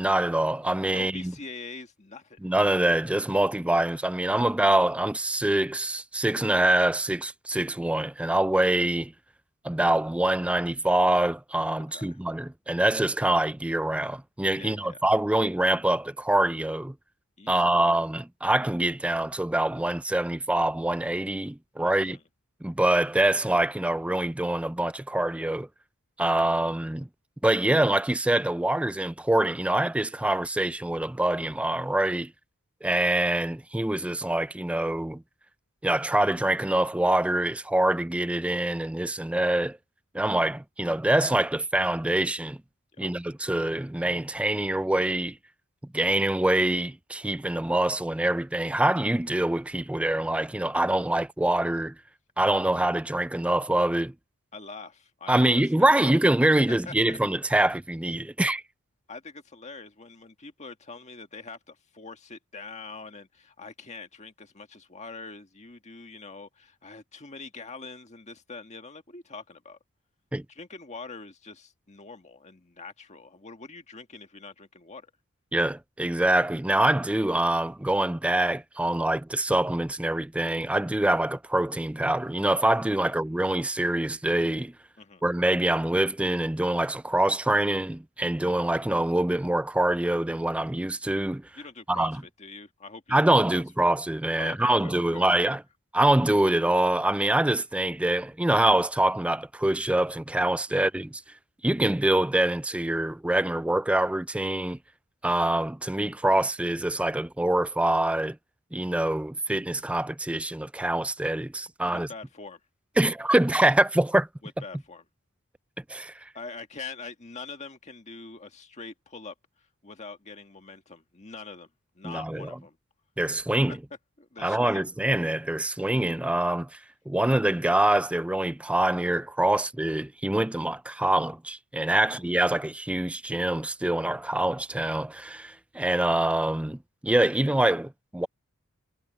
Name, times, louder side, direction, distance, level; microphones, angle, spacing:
voice 1, 0.0-1.3 2.4-9.1 9.6-16.9 17.5-22.2 22.6-25.7 26.2-27.1 27.4-32.3 32.8-35.2 35.8-39.8 40.1-42.6 43.0-45.4 45.9-51.9 52.4-54.1 55.3-58.6 70.3-70.5 75.5-84.7 85.2-91.5 91.9-92.2 93.1-95.6 95.9-101.1 101.6-104.8 105.2-108.4 108.7-112.1 113.0-114.3 115.9-116.3 122.0-122.6 123.2-123.8 124.4-126.8 127.1-138.3, right 1 dB, 5° right, 0.3 m, -25 dB
voice 2, 0.9-2.4 11.9-12.2 14.6-15.0 17.4-17.8 21.8-22.2 42.9-43.1 54.5-56.2 56.4-57.2 59.1-69.8 70.5-75.1 82.9-83.1 85.0-85.2 91.5-93.6 94.4-95.6 100.7-100.9 111.9-112.6 114.4-115.0 116.3-121.7 121.9-122.8 123.7-123.8 124.2-124.8 129.5-129.6 132.0-132.2, left 4 dB, 30° left, 1.7 m, -44 dB
head